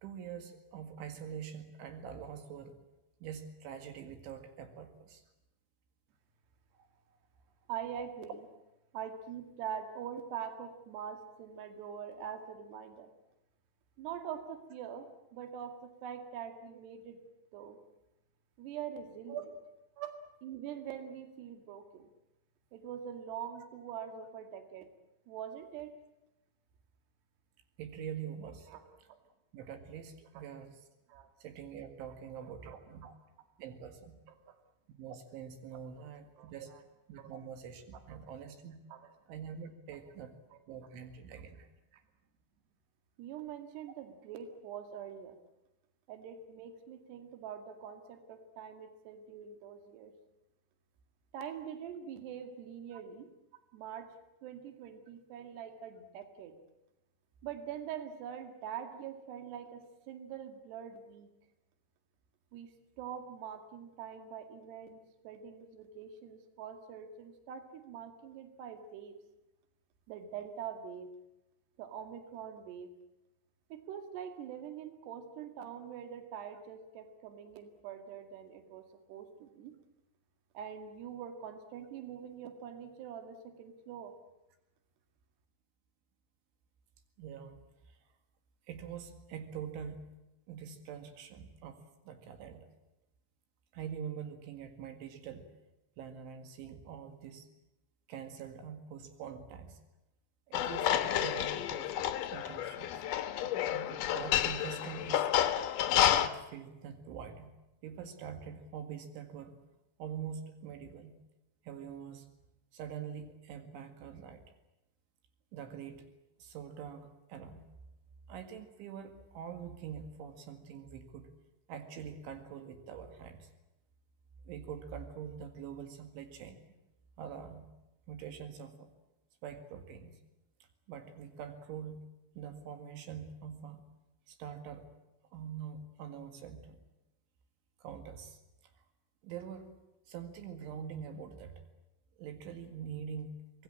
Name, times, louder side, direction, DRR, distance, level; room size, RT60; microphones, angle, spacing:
voice 1, 0.0-2.8 3.2-5.2 6.8-6.9 19.3-19.5 27.8-28.7 29.5-30.8 31.4-33.1 33.6-34.2 35.0-36.8 37.1-38.8 39.3-40.3 40.7-41.6 87.2-87.7 88.7-90.0 90.5-92.7 93.7-95.5 96.0-97.5 98.1-99.8 100.5-103.0 103.7-105.3 106.1-107.5 107.8-109.6 110.0-111.2 111.6-112.3 112.7-114.4 115.5-116.1 116.4-117.6 118.3-121.3 121.7-123.5 124.5-126.6 127.2-127.7 128.1-128.9 129.4-130.2 130.9-132.0 132.4-133.9 134.3-134.9 135.3-136.8 137.8-138.4 139.2-139.8 140.1-141.6 142.2-143.6, right 8 dB, 80° right, 7 dB, 4.4 m, -44 dB
voice 2, 7.7-8.5 8.9-13.1 14.0-17.2 17.5-17.8 18.6-19.6 20.0-20.2 20.4-22.1 22.7-24.9 25.3-25.9 28.7-28.8 30.3-30.4 31.1-31.3 32.4-33.1 35.7-36.1 36.4-36.8 37.2-37.3 37.9-38.2 38.9-39.1 40.5-40.6 41.6-41.7 41.9-42.0 43.2-45.4 46.1-50.1 51.3-53.3 53.7-54.1 54.4-56.6 57.4-61.3 62.5-69.2 70.1-71.1 71.8-72.9 73.7-79.7 80.5-84.1, right 8 dB, 65° right, 6 dB, 4.0 m, -44 dB
sound 1, 100.5-106.3, left 11 dB, 70° left, 2.0 m, -30 dB
25.0 x 20.0 x 8.7 m, 0.95 s
omnidirectional pair, 5.3 m